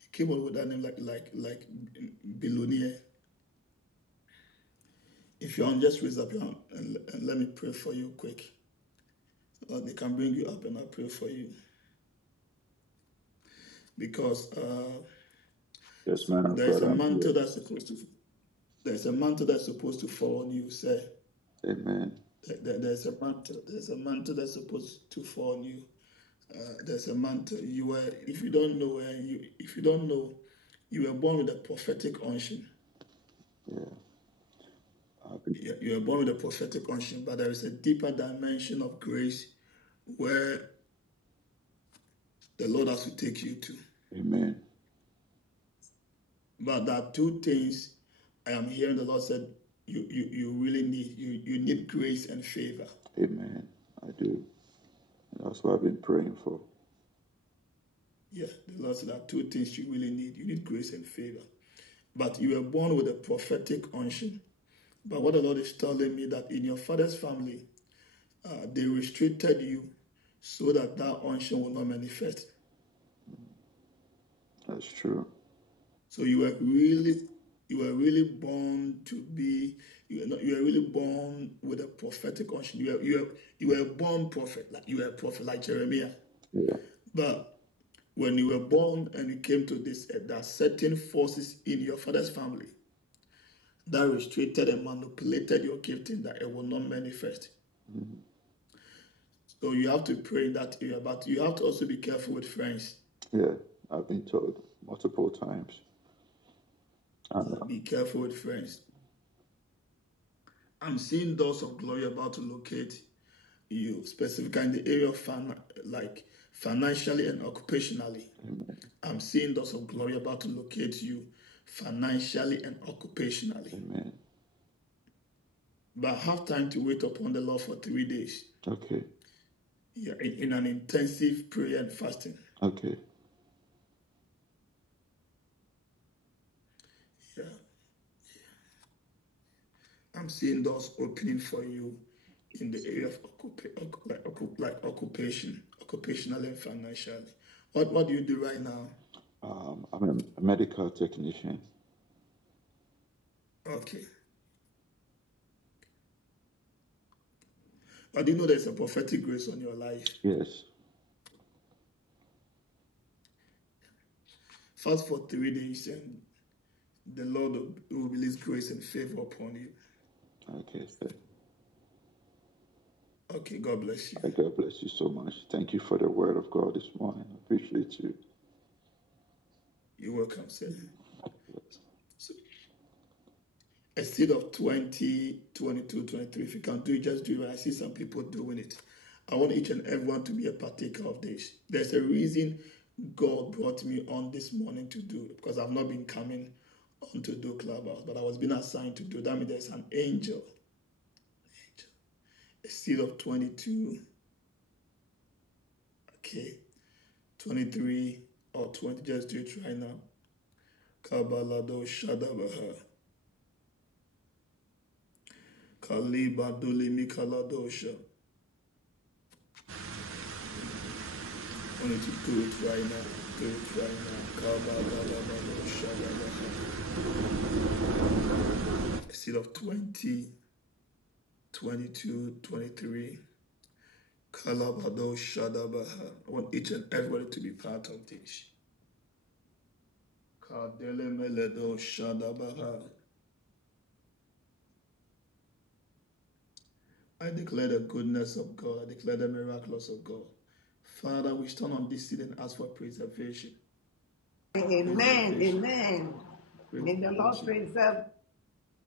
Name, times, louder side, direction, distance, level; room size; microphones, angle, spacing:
voice 1, 0.1-3.0 5.4-8.5 9.7-11.6 13.5-15.0 15.8-16.0 16.5-18.1 18.8-21.1 22.4-25.8 26.5-30.3 30.9-32.7 35.6-39.5 40.1-40.6 42.6-43.8 46.6-47.9 48.5-49.5 49.9-52.9 58.3-61.4 61.8-64.4 65.0-67.6 68.4-69.9 70.4-72.4 76.1-77.2 77.7-86.1 87.1-87.4 88.2-92.7 93.9-97.4 98.8-99.0 99.6-102.9 107.4-108.8 110.8-113.0 113.7-116.1 116.5-118.2 119.0-123.7 125.9-128.4 130.0-132.4 137.4-137.6 138.3-138.4 140.1-142.0 142.5-145.6 145.9-148.9 153.6-154.1 157.9-160.1 164.8-166.2 167.1-169.7 173.3-174.2 180.0-180.8 182.2-182.6 184.0-196.5 197.0-200.4 201.5-201.7 202.6-204.0 206.2-206.5 207.4-208.2 208.5-210.0 211.1-212.8 215.4-215.5 215.8-218.0 221.8-226.6 229.1-230.3 231.5-233.2 234.3-238.4 240.5-242.9 247.2-250.3 250.9-253.5 254.9-255.4 256.7-257.5, left 2 dB, 45° left, 1.1 m, -32 dB
voice 2, 16.1-17.3 21.6-22.1 33.7-34.0 35.2-35.6 44.1-44.6 53.2-53.7 54.0-54.4 55.3-56.6 73.3-73.5 74.6-75.3 86.5-86.8 97.9-98.2 103.3-103.6 103.9-104.5 104.8-105.8 107.3-107.6 118.4-118.8 123.7-124.1 128.7-129.0 132.6-133.0 143.0-143.1 149.4-151.6 160.2-160.6 170.5-171.1 174.2-178.1 180.7-180.9, right 2 dB, 20° right, 0.4 m, -31 dB
sound 1, 219.7-229.0, right 3 dB, 65° right, 0.9 m, -34 dB
voice 3, 254.5-256.4 256.8-258.0, left 4 dB, 75° left, 0.8 m, -28 dB
14.5 x 7.5 x 3.3 m
head